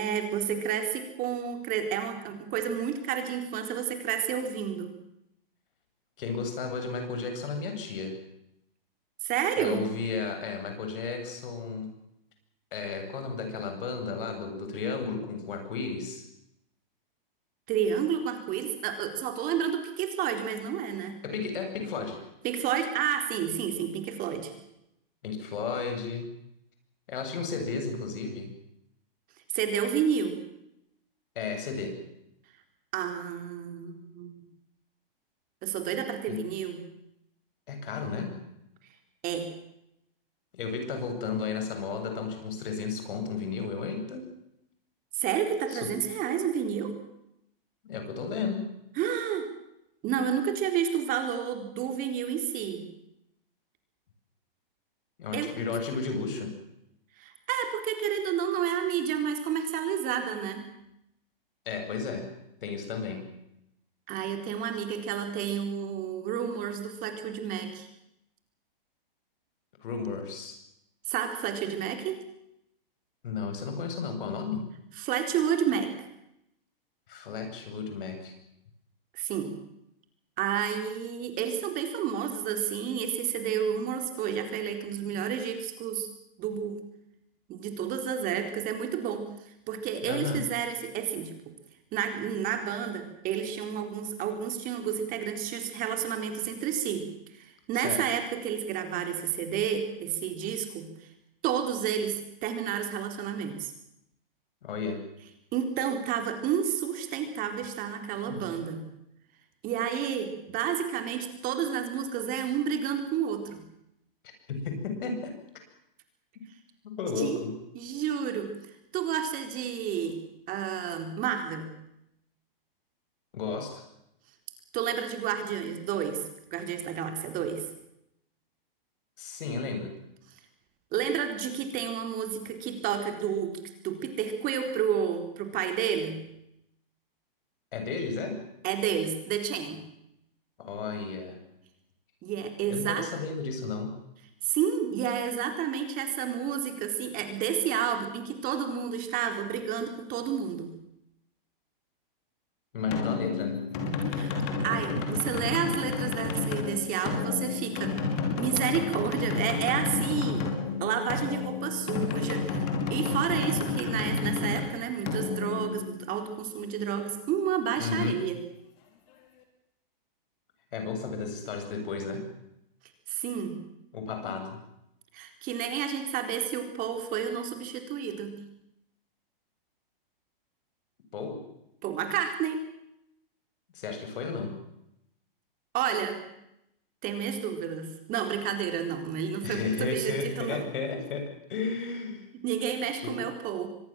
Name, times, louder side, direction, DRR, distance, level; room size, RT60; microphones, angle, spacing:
voice 1, 0.0-4.9 9.2-9.9 17.7-21.2 22.4-24.5 29.5-30.4 32.9-34.3 35.6-36.8 39.2-39.5 45.1-46.9 49.0-49.5 50.0-52.8 55.3-55.5 57.2-60.7 64.1-67.9 71.1-72.2 75.0-75.9 79.1-79.5 80.4-86.1 86.4-86.8 87.5-89.3 89.7-91.3 91.9-97.1 97.4-100.9 101.4-103.7 105.5-108.8 109.6-113.6 117.2-117.4 117.7-118.5 118.9-120.2 120.5-121.7 124.7-126.2 126.5-127.6 130.9-133.6 133.8-136.2 138.6-139.8 142.2-143.1 144.4-150.7 154.1-154.4 154.6-158.0 158.4-160.5 160.8-162.6 162.9-168.4 173.1-173.6 175.1-178.4 181.8-182.6 185.7-186.2 187.0-190.6 192.3-193.7, right 8 dB, 30° right, 6 dB, 4.0 m, -30 dB
voice 2, 6.2-8.2 9.6-11.9 12.7-16.2 21.2-22.2 25.2-26.3 27.1-28.5 31.4-32.0 36.3-36.4 37.7-38.4 40.5-44.3 45.7-45.9 47.8-48.6 55.2-56.5 61.7-62.3 62.6-63.3 69.8-70.6 73.2-74.6 77.1-78.3 90.0-90.4 97.7-98.1 104.6-105.0 108.3-108.4 114.5-115.3 116.8-117.6 123.3-123.8 129.2-129.9 137.7-138.4 140.6-141.4 142.7-144.0 152.7-153.6 167.8-168.2 170.7-172.3 173.9-174.6 181.1-181.4 183.7-184.5 189.4-192.3 193.0-193.3, left 5 dB, 65° left, 6 dB, 7.7 m, -33 dB
sound 1, 152.9-166.5, left 4 dB, 40° left, 5.4 m, -31 dB
25.0 x 21.0 x 7.6 m, 0.80 s
hypercardioid pair, 135°, 29 cm